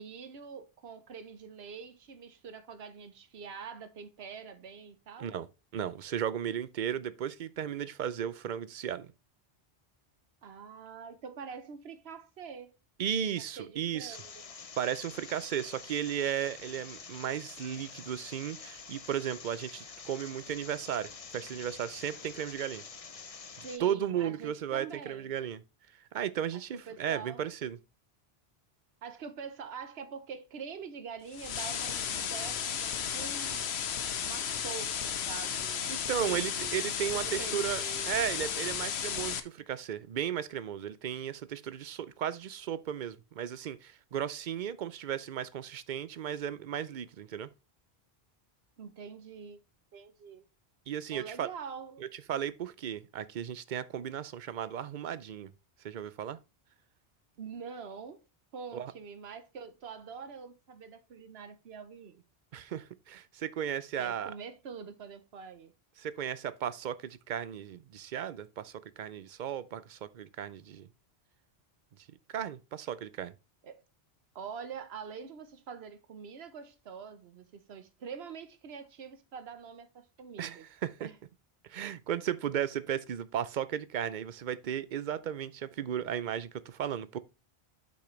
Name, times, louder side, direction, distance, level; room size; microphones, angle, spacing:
voice 1, 0.0-5.3 10.4-12.8 13.2-13.3 13.6-14.4 23.6-25.3 26.5-27.4 29.0-33.6 34.2-36.8 37.1-38.1 38.4-38.6 48.8-49.6 49.9-50.4 51.1-52.0 57.4-58.2 58.5-62.2 64.0-65.7 73.6-73.8 74.3-80.7 81.0-81.2, right 6 dB, 75° right, 1.1 m, -45 dB
voice 2, 5.7-9.1 13.0-14.2 14.8-22.8 23.8-25.6 26.1-27.8 35.9-47.5 50.9-51.5 52.0-55.5 55.8-56.4 58.7-58.9 62.5-64.3 66.0-70.9 72.3-73.3 80.4-81.1 81.7-87.2, right 9 dB, 55° right, 0.7 m, -35 dB
sound 1, 14.1-23.8, left 5 dB, 40° left, 0.7 m, -47 dB
sound 2, 31.3-39.4, left 8 dB, 85° left, 1.1 m, -34 dB
8.5 x 6.3 x 3.2 m
omnidirectional pair, 1.1 m